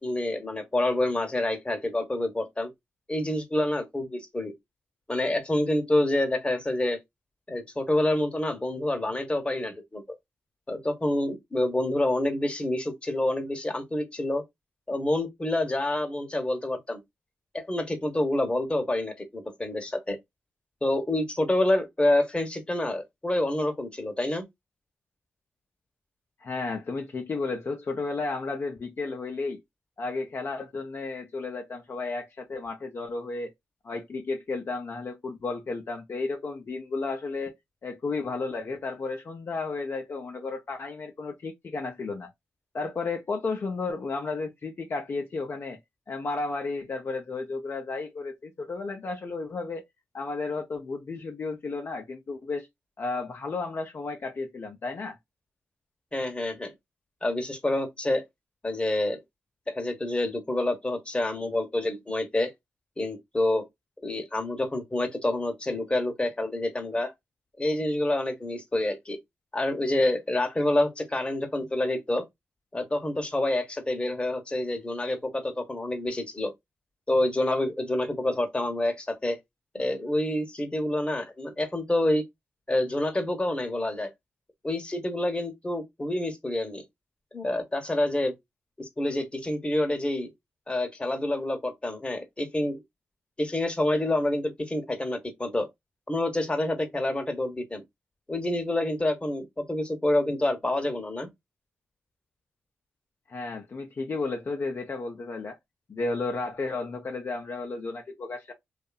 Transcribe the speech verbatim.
মে মানে পড়ার বইয়ের মাঝে রাইখা আর কি গল্পের বই পড়তাম। এই জিনিসগুলো না খুব মিস করি। মানে এখন কিন্তু যে দেখা যাচ্ছে যে এ, ছোটবেলার মতো না বন্ধু আর বানাইতেও পারি না ঠিক মতো। তখন বন্ধুরা অনেক বেশি মিশুক ছিল, অনেক বেশি আন্তরিক ছিল। আহ, মন খুলা যা মন চায় বলতে পারতাম। এখন না ঠিক মতো ওগুলা বলতেও পারি না ঠিক মতো ফ্রেন্ডদের সাথে। তো ওই ছোটবেলার ফ্রেন্ডশিপটা না পুরাই অন্যরকম ছিল, তাই না? হ্যাঁ, তুমি ঠিকই বলেছো। ছোটবেলায় আমরা যে বিকেল হইলেই আগে খেলার জন্য চলে যেতাম সবাই একসাথে মাঠে জড়ো হয়ে, হয় ক্রিকেট খেলতাম না হলে ফুটবল খেলতাম। তো এইরকম দিনগুলো আসলে আহ, খুবই ভালো লাগে। তারপরে সন্ধ্যা হয়ে যায়, তো মনে করো টাইমের কোনো ঠিক ঠিকানা ছিল না। তারপরে কত সুন্দর আমরা যে স্মৃতি কাটিয়েছি ওখানে, আহ, মারামারি, তারপরে ঝই ঝগড়া যাই করেছি ছোটবেলায়। তো আসলে ওইভাবে আমাদের অত বুদ্ধি শুদ্ধিও ছিল না, কিন্তু বেশ আহ ভালো আমরা সময় কাটিয়েছিলাম, তাই না? হ্যাঁ, হ্যাঁ, হ্যাঁ। আর বিশেষ করে হচ্ছে ওই যে দেখা যেত যে দুপুরবেলা তো হচ্ছে আম্মু বলতো যে ঘুমাইতে, কিন্তু ওই আম্মু যখন ঘুমাইতো তখন হচ্ছে লুকায় লুকায় খেলতে যেতাম গা। এই জিনিসগুলো অনেক মিস করি আর কি। আর ওই যে রাতের বেলা হচ্ছে কারেন্ট যখন চলে যেত, আহ, তখন তো সবাই একসাথে বের হয়ে হচ্ছে এই যে জোনাকে পোকা তো তখন অনেক বেশি ছিল। তো ওই জোনাকি জোনাকি পোকা ধরতাম আমরা একসাথে। আহ, ওই স্মৃতিগুলো না এখন তো ওই আহ, জোনাকি পোকাও নাই বলা যায়। ওই স্মৃতিগুলা কিন্তু খুবই মিস করি আমি। আহ, তাছাড়া যে স্কুলে যে টিফিন পিরিয়ডে যেই আহ, খেলাধুলা গুলা করতাম, হ্যাঁ টিফিন টিফিন এর সময় দিলেও আমরা কিন্তু টিফিন খাইতাম না ঠিক মতো। আমরা হচ্ছে সাথে সাথে খেলার মাঠে দৌড় দিতাম। ওই জিনিসগুলা কিন্তু এখন কত কিছু করেও কিন্তু আর পাওয়া যাবে না, না? হ্যাঁ, তুমি ঠিকই বলেছো, যে যেটা বলতে চাইলা, যে হলো রাতের অন্ধকারে যে আমরা হলো জোনাকি পোকার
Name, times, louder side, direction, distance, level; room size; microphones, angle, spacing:
voice 1, 0.0-2.7 3.1-4.5 5.1-7.0 7.5-10.0 10.7-14.4 14.9-17.0 17.5-20.2 20.8-24.4 56.1-56.7 57.2-58.2 58.6-59.2 59.7-62.5 63.0-63.6 64.0-67.1 67.6-69.2 69.5-72.2 72.7-76.5 77.1-79.4 79.7-82.2 82.7-84.1 84.6-86.8 87.3-88.3 88.8-90.3 90.7-92.8 93.4-95.7 96.1-97.8 98.3-101.3, left 1 dB, 20° left, 1.0 m, -27 dB
voice 2, 26.4-29.6 30.0-33.5 33.8-37.5 37.8-42.3 42.7-45.8 46.1-49.8 50.1-52.7 53.0-55.2 103.3-105.6 105.9-108.5, left 3 dB, 55° left, 0.6 m, -33 dB
2.6 x 2.4 x 2.3 m
cardioid pair, 55°, 5 cm